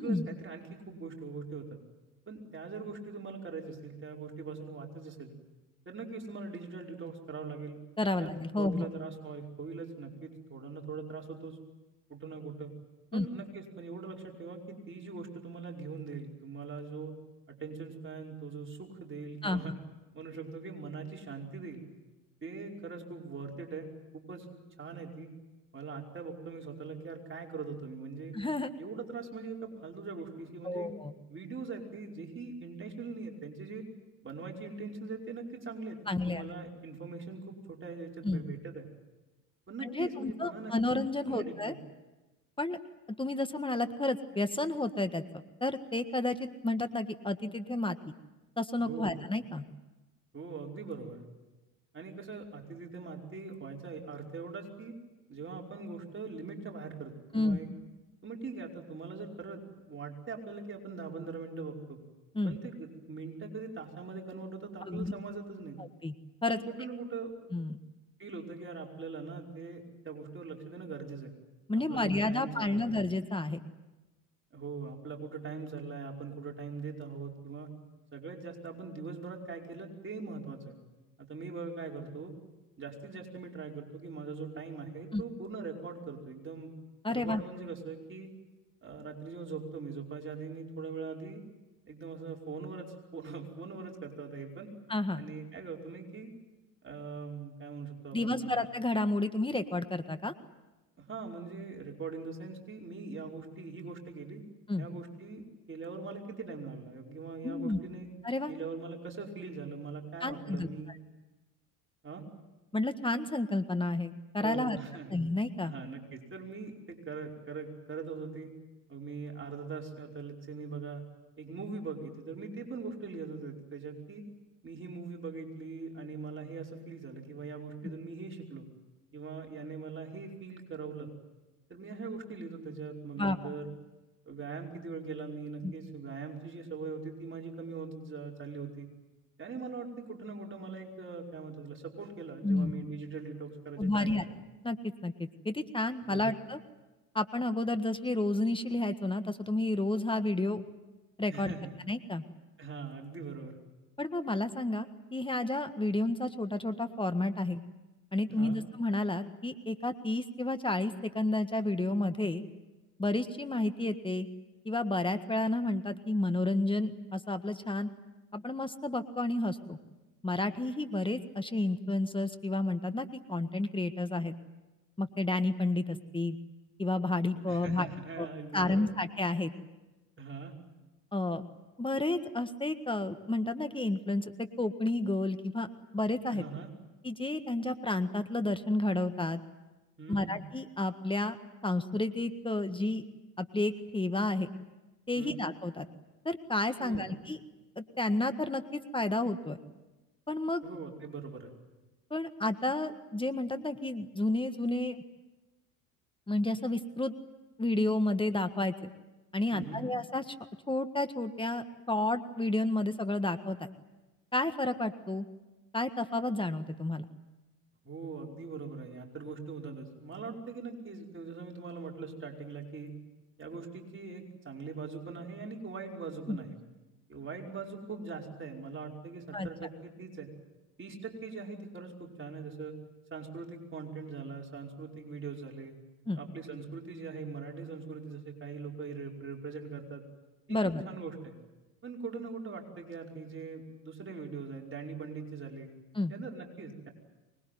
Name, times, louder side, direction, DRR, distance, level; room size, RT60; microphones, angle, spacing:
voice 1, 0.0-1.7 2.3-5.3 5.9-7.8 8.2-11.6 12.1-12.7 13.1-17.1 17.5-19.7 20.1-21.8 22.4-23.9 24.1-25.3 25.7-28.4 28.8-30.9 31.3-33.9 34.2-38.9 39.7-41.0 41.2-41.8 48.8-49.2 50.3-51.2 51.9-55.0 55.3-57.7 58.2-62.0 62.4-65.8 66.5-67.3 68.2-71.3 71.8-72.9 74.5-77.7 78.1-80.7 81.2-82.3 82.8-86.7 87.1-88.3 88.8-91.4 91.9-94.7 95.1-96.3 96.8-98.6 101.0-104.4 104.8-108.1 108.5-110.9 112.0-112.2 114.4-115.1 115.6-118.5 118.9-121.0 121.4-124.2 124.6-128.7 129.1-131.1 131.7-133.7 134.3-138.9 139.4-144.3 146.1-146.3 151.3-151.7 152.6-153.6 158.3-158.6 177.5-178.9 180.2-180.5 186.3-186.7 190.0-190.4 195.1-195.4 196.8-197.1 200.6-201.5 209.5-209.8 217.8-222.9 223.4-226.6 227.1-230.3 230.8-232.8 233.1-235.8 236.2-240.0 240.5-241.3 241.8-245.7 246.1-246.9, right 4 dB, 25° right, -1 dB, 5.3 m, -42 dB
voice 2, 8.0-8.9 13.1-13.3 19.4-19.6 28.3-28.7 30.6-31.1 36.1-36.4 38.2-38.4 39.8-41.7 42.6-42.8 43.2-48.0 48.6-49.6 57.3-57.6 62.3-62.6 64.8-65.1 65.8-66.1 66.4-66.6 67.5-67.8 71.7-73.6 85.1-85.2 87.0-87.4 94.9-95.2 98.1-100.3 104.7-104.9 107.4-107.8 108.2-108.5 110.2-110.7 112.7-114.8 115.1-115.7 127.8-128.0 133.2-133.4 135.6-135.7 142.4-142.7 143.8-144.2 144.6-144.8 145.0-146.6 147.1-150.6 151.2-151.5 151.9-152.2 154.0-157.6 158.1-162.4 163.0-164.3 164.6-167.9 168.3-169.8 170.2-174.3 175.0-176.4 176.8-177.9 178.2-178.3 178.5-179.5 181.1-181.4 181.8-185.7 185.9-186.4 187.0-189.4 190.1-191.4 191.6-193.0 193.4-194.5 195.1-195.9 196.2-197.4 197.8-199.6 200.3-200.6 202.1-205.0 206.3-207.1 207.6-208.9 209.3-210.2 210.7-213.6 214.3-215.3 215.7-217.0 226.3-226.4 229.3-229.5 236.1-236.2 240.5-240.8 245.9-246.1, left 2 dB, 10° left, 9 dB, 1.6 m, -31 dB
25.0 x 21.0 x 9.3 m, 1.1 s
hypercardioid pair, 75°, 49 cm